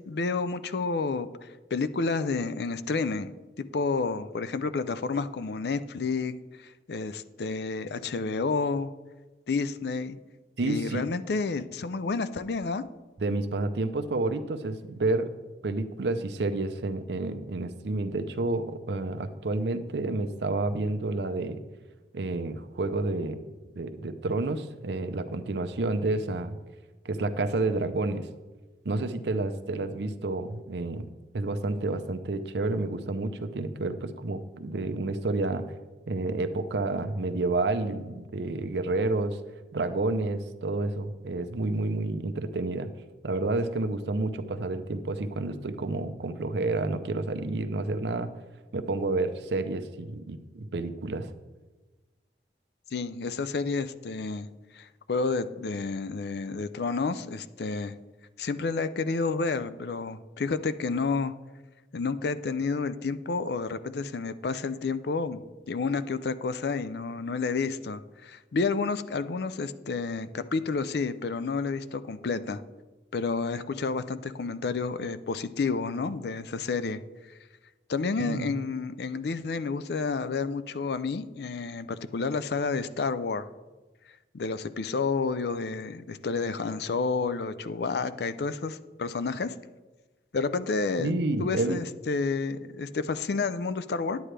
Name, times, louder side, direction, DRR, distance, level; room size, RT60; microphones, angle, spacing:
voice 1, 0.1-8.9 9.5-10.2 10.6-12.8 52.9-54.5 54.7-58.0 58.4-61.3 61.9-72.6 73.1-77.0 77.9-83.4 84.3-89.5 90.3-91.1 91.4-94.2, left 4 dB, 70° left, 13 dB, 0.4 m, -30 dB
voice 2, 10.6-11.0 13.2-15.3 15.6-21.6 22.1-23.4 23.7-26.5 27.0-28.2 28.8-31.1 31.3-35.7 36.1-39.4 39.7-42.9 43.2-48.3 48.7-51.3 78.2-78.5 91.0-91.8, right 2 dB, 80° right, 10 dB, 0.6 m, -29 dB
10.0 x 9.2 x 3.3 m, 1.2 s
head